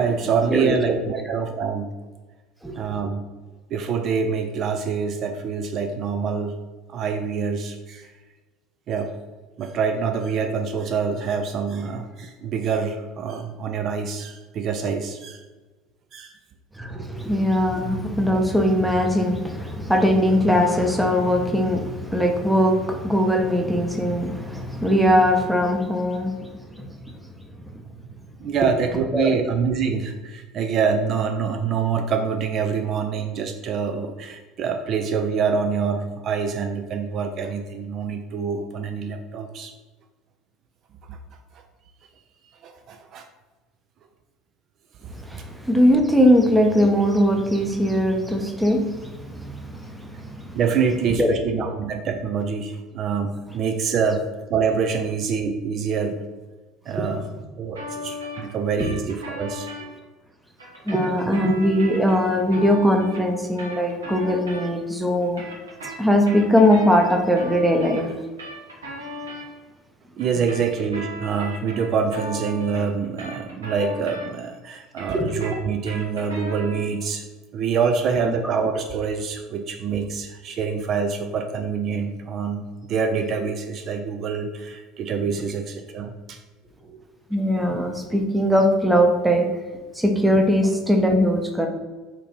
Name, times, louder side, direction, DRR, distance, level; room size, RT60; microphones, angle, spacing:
voice 1, 0.0-1.9 2.8-3.2 3.7-6.5 6.9-8.1 8.9-9.1 9.6-15.4 16.1-16.4 28.4-39.7 41.1-41.2 42.6-43.3 45.3-45.4 50.5-54.2 54.5-56.2 56.9-57.3 57.6-59.7 70.2-77.2 77.5-86.4, right 6 dB, 50° right, 5 dB, 0.3 m, -25 dB
voice 2, 16.8-26.5 26.8-26.9 29.1-29.4 45.2-50.6 51.2-51.3 56.9-57.1 60.9-65.4 66.0-68.1 75.1-75.5 78.2-78.3 87.3-89.5 90.0-91.7, equal, 5° right, 3 dB, 0.6 m, -20 dB
sound 1, 57.7-59.8 60.6-64.9 65.2-69.4 70.2-74.5 74.8-76.9, equal, 85° right, 0.8 m, -36 dB
2.8 x 2.7 x 4.2 m, 1.2 s
hypercardioid pair, 70°, 0 cm